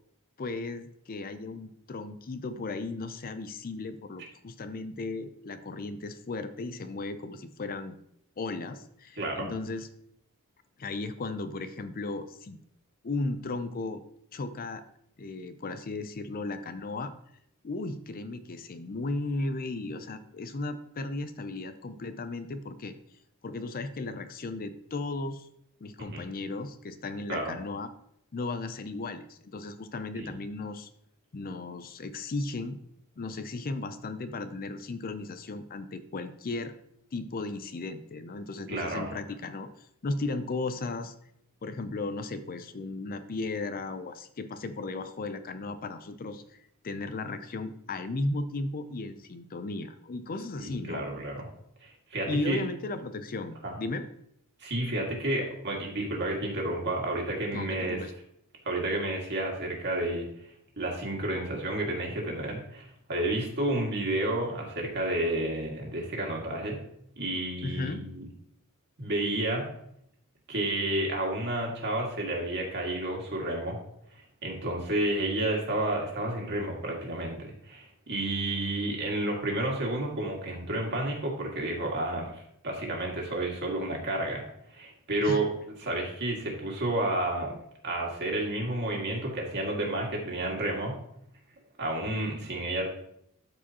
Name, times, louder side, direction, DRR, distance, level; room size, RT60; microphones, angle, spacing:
voice 1, 0.4-8.0 8.4-9.9 10.8-12.6 13.0-14.0 14.3-14.8 15.2-17.1 17.6-23.0 23.4-25.5 25.8-27.9 28.3-30.9 31.3-32.8 33.2-36.7 37.1-41.1 41.6-51.1 52.3-54.1 57.5-58.1 67.6-68.0 85.2-85.4, left 2 dB, 40° left, 10 dB, 0.5 m, -35 dB
voice 2, 9.2-9.5 26.0-26.2 27.3-27.5 30.2-30.3 38.7-39.1 50.6-51.5 51.8-52.6 53.6-53.7 54.6-58.0 58.6-60.3 60.8-66.8 67.2-68.3 69.0-69.6 70.5-73.8 74.4-84.4 84.7-85.5 85.8-87.5 87.8-91.0 91.8-92.9, right 1 dB, 50° right, -1 dB, 2.0 m, -31 dB
13.0 x 4.8 x 2.9 m, 0.73 s
head